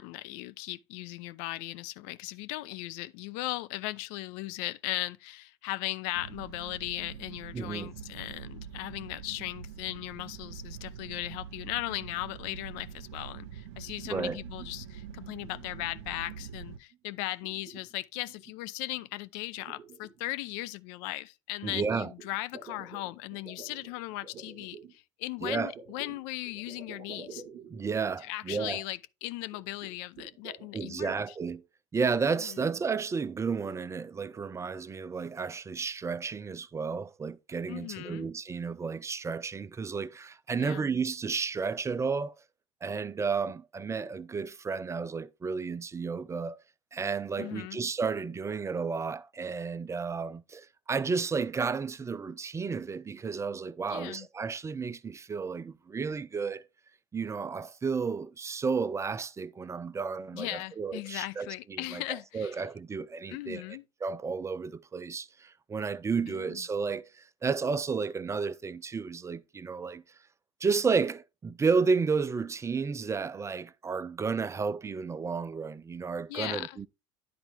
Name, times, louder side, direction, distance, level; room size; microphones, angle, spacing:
voice 1, 0.0-27.4 28.2-31.3 32.4-32.7 37.7-38.3 40.5-40.8 47.4-47.8 53.9-54.3 60.3-62.6 63.3-63.8 66.3-66.6 76.3-76.8, left 17 dB, 55° left, 0.5 m, -38 dB
sound 1, 6.1-16.8, right 8 dB, 65° right, 0.8 m, -45 dB
voice 2, 7.5-7.9 14.1-14.4 21.6-22.1 25.4-25.7 27.7-28.8 30.7-31.6 31.9-42.3 42.8-46.6 46.9-56.6 57.1-62.0 62.3-63.6 64.0-70.0 70.6-76.9, right 5 dB, 20° right, 0.5 m, -32 dB
sound 2, 13.7-14.9 15.3-15.7 16.1-16.6 16.9-18.5 19.0-19.1 19.4-20.7 21.8-24.9 25.7-28.2 28.5-28.6 28.8-28.9 29.5-30.9, right 5 dB, 45° right, 1.7 m, -50 dB
10.5 x 4.3 x 4.9 m
figure-of-eight pair, 70°, 15 cm